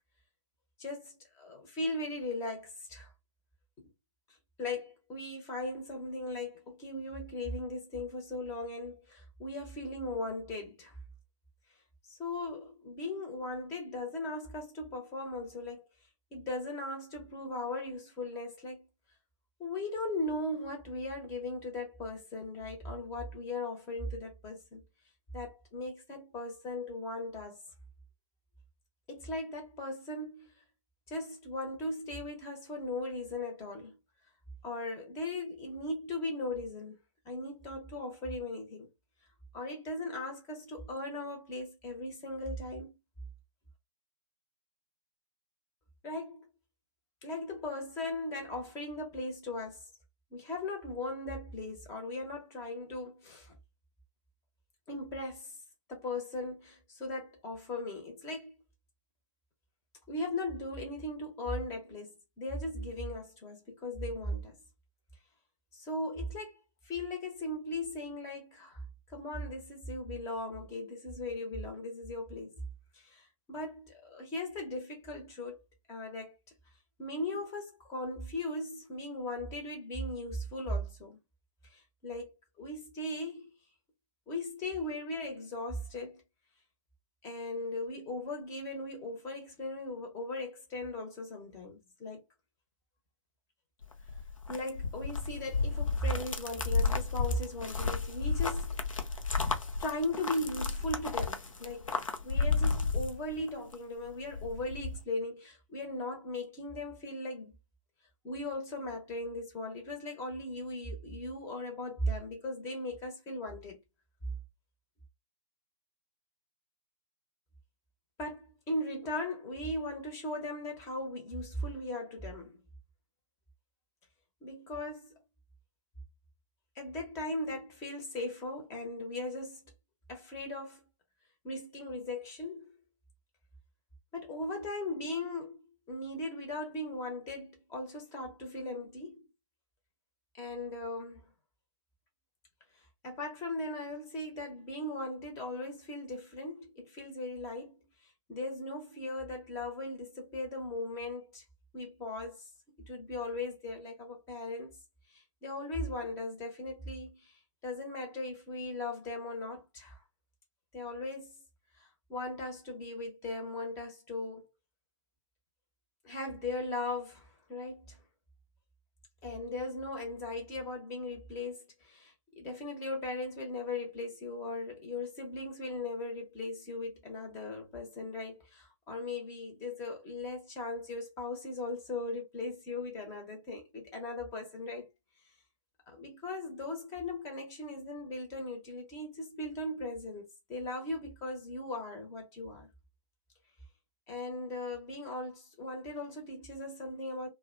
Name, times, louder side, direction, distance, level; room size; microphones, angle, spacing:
voice 1, 0.8-3.1 3.8-3.9 4.6-10.9 12.1-15.8 16.3-18.9 19.6-24.8 25.3-27.6 29.1-30.5 31.1-34.0 34.6-36.9 37.2-38.9 39.5-42.9 46.0-46.4 47.2-49.9 50.3-53.6 54.9-55.6 55.9-58.5 60.1-64.6 65.7-66.6 66.8-68.8 69.1-72.6 72.9-75.6 75.9-76.4 77.0-81.2 81.7-83.5 84.3-86.2 87.2-92.2 94.5-98.7 99.8-107.6 108.2-113.8 118.2-122.6 124.4-125.2 126.8-129.7 130.1-130.9 131.4-132.7 134.1-139.3 140.4-141.3 143.0-147.9 148.3-151.4 151.7-152.5 152.8-154.8 155.1-160.0 160.7-161.4 161.8-164.5 166.0-168.0 169.2-184.9 185.9-190.2 190.5-192.7 194.1-197.3, left 2 dB, 20° left, 0.8 m, -38 dB
sound 1, 93.8-103.7 104.1-105.0, left 4 dB, 80° left, 0.6 m, -32 dB
2.4 x 2.1 x 2.4 m
figure-of-eight pair, 130°, 17 cm